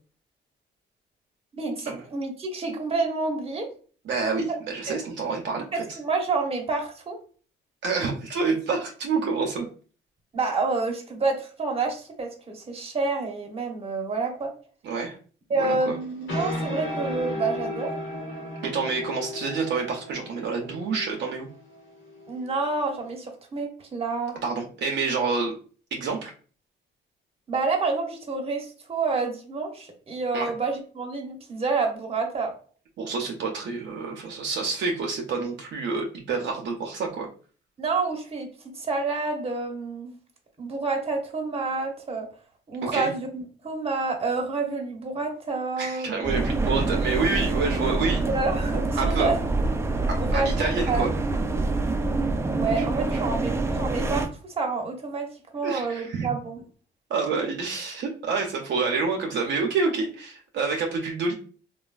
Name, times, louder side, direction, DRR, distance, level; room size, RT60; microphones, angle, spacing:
voice 1, 1.5-3.7 4.9-5.0 5.7-7.2 10.3-14.5 15.5-17.9 22.3-24.4 27.5-32.5 37.8-40.2 40.6-42.3 42.7-46.5 48.3-49.4 50.2-51.0 52.5-56.6, right 3 dB, 30° right, 2 dB, 0.9 m, -28 dB
voice 2, 4.1-5.8 7.8-9.7 14.8-15.1 15.6-16.0 18.6-21.5 24.4-25.5 25.9-26.3 30.3-30.5 33.0-37.3 42.8-43.1 45.8-48.2 49.0-49.3 50.1-51.1 53.1-53.2 55.6-56.3 57.1-61.3, right 4 dB, 65° right, 1 dB, 0.6 m, -28 dB
sound 1, 16.0-23.2, left 1 dB, 80° left, 1.2 m, -35 dB
sound 2, 46.2-54.3, right 3 dB, 15° right, 0.3 m, -26 dB
3.0 x 2.3 x 2.3 m, 0.40 s
cardioid pair, 90°, 20 cm